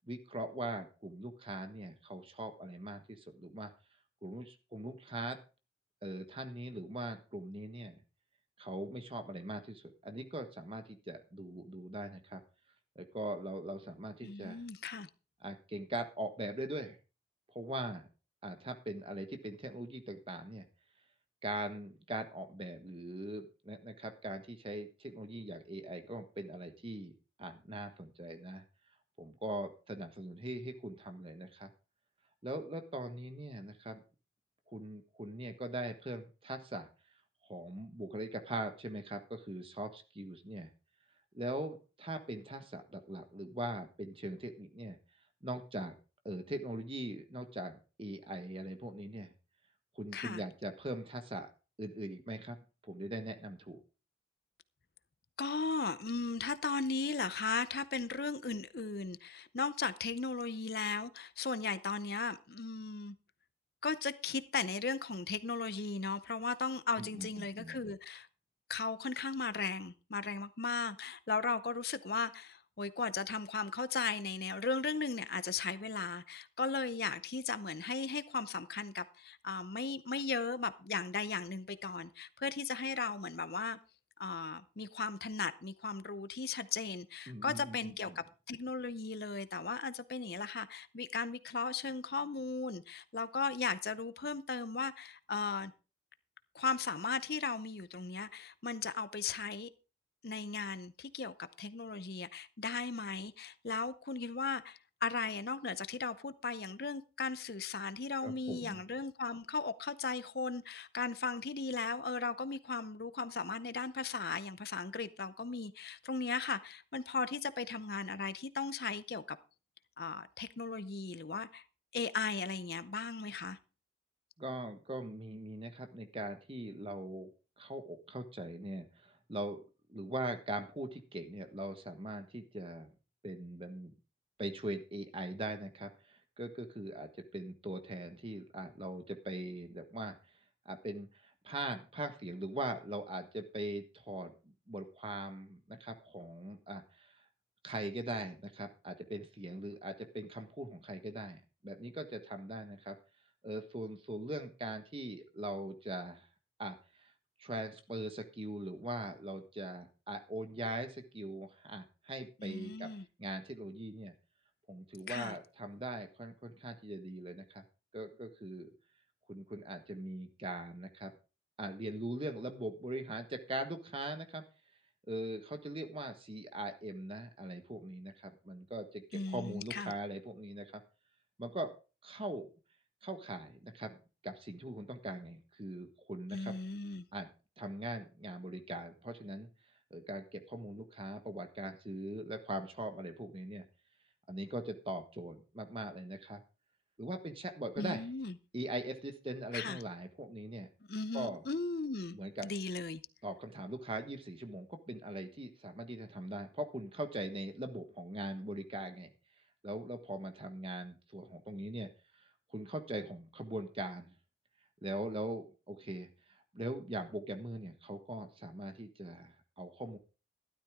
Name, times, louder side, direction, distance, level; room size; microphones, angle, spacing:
voice 1, 0.1-3.7 4.2-5.4 6.0-8.0 8.6-12.4 12.9-14.6 15.4-17.0 17.5-18.1 18.4-20.7 21.4-27.1 27.4-28.6 29.2-31.7 32.4-34.0 34.7-36.9 37.4-40.7 41.3-45.0 45.4-46.0 46.2-49.3 49.9-51.5 51.8-52.6 52.8-53.8 67.0-67.8 87.3-87.9 108.2-108.8 124.4-127.3 127.6-129.6 129.9-132.9 133.2-133.9 134.4-140.1 140.6-147.2 147.6-153.0 153.4-156.3 156.6-157.1 157.4-162.9 163.2-164.1 164.7-167.6 167.9-168.7 169.3-171.1 171.6-174.4 175.1-180.8 181.4-181.7 182.0-182.5 183.0-184.0 184.2-186.5 187.1-187.3 187.6-189.5 189.9-193.6 194.3-196.4 197.0-198.0 198.5-200.7 201.1-201.4 202.1-202.5 203.2-209.1 209.6-211.9 212.2-214.2 214.8-220.0, right 1 dB, 30° right, 1.4 m, -41 dB
voice 2, 14.2-15.1 50.1-50.4 55.4-63.1 63.8-68.3 68.7-83.8 84.2-95.7 96.5-99.7 100.2-119.4 120.0-121.6 121.9-123.6 162.4-163.1 165.1-165.4 179.1-179.9 186.3-187.1 197.8-198.4 199.5-199.8 200.9-202.2 202.4-203.0, left 4 dB, 55° left, 0.6 m, -37 dB
12.5 x 12.0 x 3.6 m
head